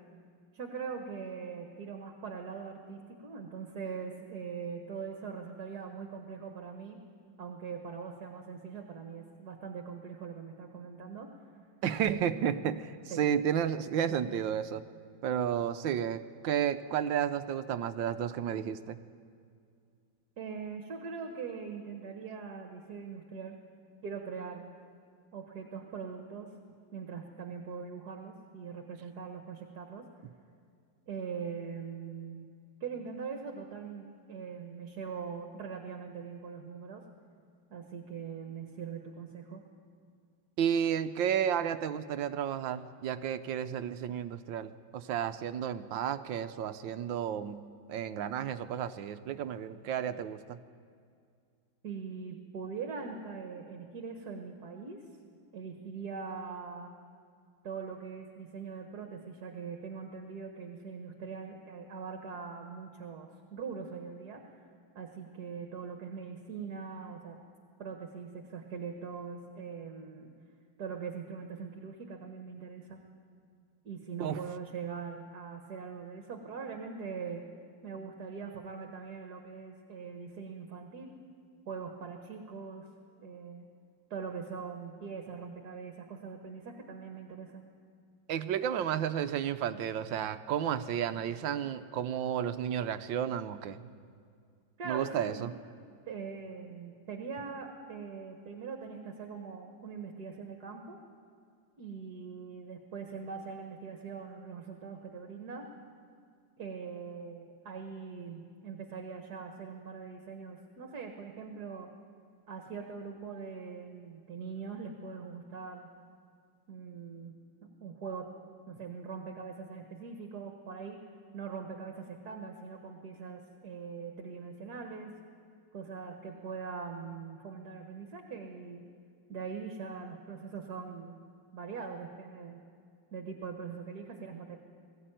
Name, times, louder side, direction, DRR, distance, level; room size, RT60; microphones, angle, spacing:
voice 1, 0.5-7.0 7.4-11.3 12.1-12.4 13.1-13.2 20.4-23.6 24.0-24.7 25.3-26.5 26.9-30.1 31.1-32.5 32.8-37.0 37.7-39.6 51.8-55.0 55.5-57.0 57.6-64.4 64.9-67.4 67.8-70.3 70.8-73.0 73.8-77.5 77.8-81.1 81.7-82.9 83.2-83.7 84.1-87.6 94.8-95.5 96.1-101.0 101.8-105.7 106.6-111.9 112.5-115.9 116.7-117.3 117.8-118.3 118.7-121.0 121.3-125.1 125.7-128.8 129.3-131.2 131.5-132.6 133.1-134.6, right 5 dB, 60° right, 3 dB, 2.0 m, -42 dB
voice 2, 11.8-14.8 15.2-19.0 40.6-47.6 47.9-50.6 74.2-74.4 88.3-93.8 94.8-95.5, right 9 dB, 80° right, 11 dB, 1.5 m, -32 dB
21.0 x 14.5 x 9.1 m, 2.2 s
omnidirectional pair, 2.1 m